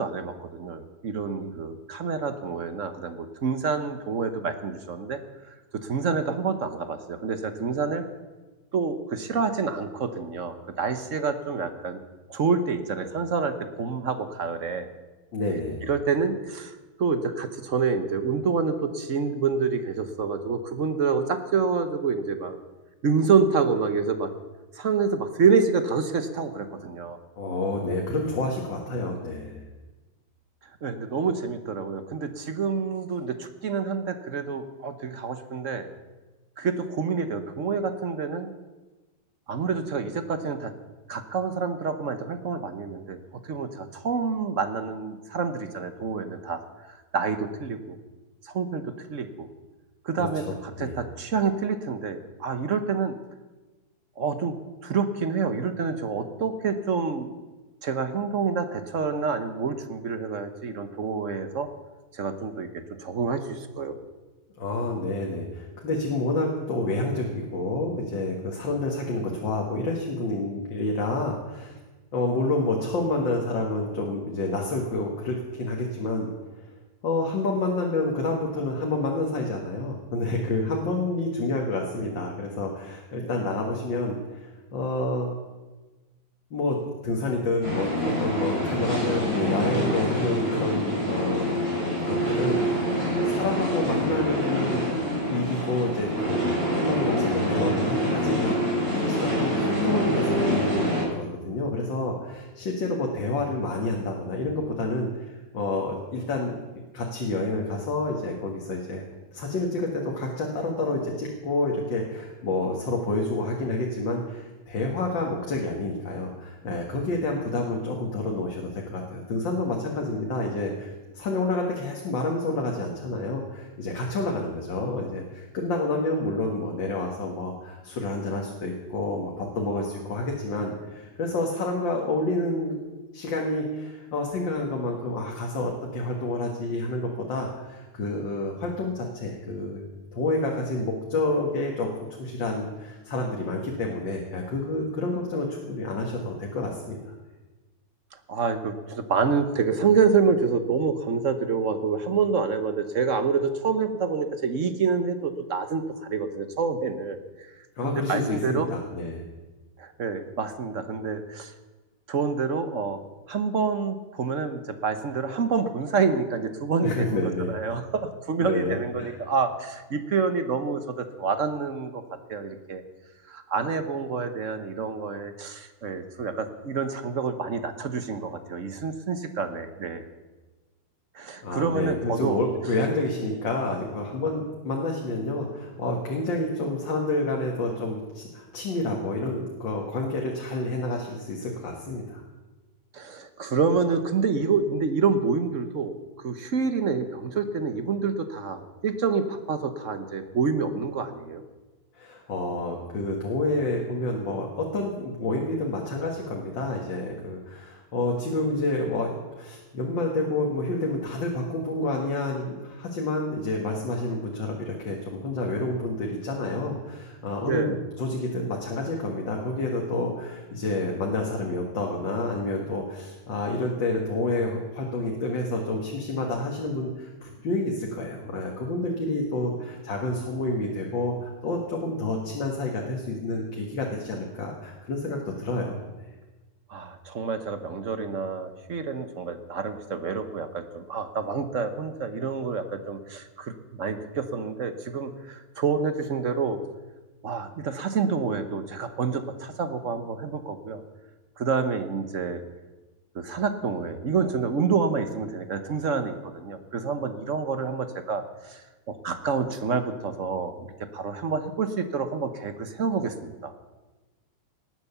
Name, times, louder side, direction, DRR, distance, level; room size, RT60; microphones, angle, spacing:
voice 1, 0.0-5.2 5.5-8.0 8.7-12.0 12.3-14.9 15.8-22.6 23.0-24.3 24.7-27.2 30.8-35.9 36.6-38.5 39.5-40.7 41.1-43.2 43.4-46.6 46.9-48.0 48.4-49.5 50.0-53.2 54.2-54.6 54.8-57.4 57.8-61.7 62.1-64.0 148.3-157.5 157.8-158.7 159.8-161.5 162.1-163.0 163.3-167.2 167.5-172.0 172.3-172.8 173.3-180.0 181.1-182.4 192.9-196.0 196.2-201.4 217.4-217.8 236.7-246.6 247.2-250.8 251.4-252.4 253.1-258.6 258.9-263.5, right 5 dB, 50° right, 9 dB, 1.2 m, -27 dB
voice 2, 15.3-15.8 27.4-29.6 50.2-51.0 64.6-71.8 72.1-76.3 77.0-85.3 86.5-91.6 92.1-94.8 95.3-96.4 96.7-106.6 106.9-109.0 109.3-132.8 133.1-139.8 140.1-141.9 142.2-147.1 157.8-159.2 166.8-167.5 168.4-169.2 181.4-192.2 202.0-209.1 209.4-235.8, left 2 dB, 80° left, 0 dB, 2.4 m, -29 dB
sound 1, 87.6-101.0, equal, 30° right, 6.9 m, -26 dB
18.5 x 9.2 x 7.0 m, 1.2 s
omnidirectional pair, 2.0 m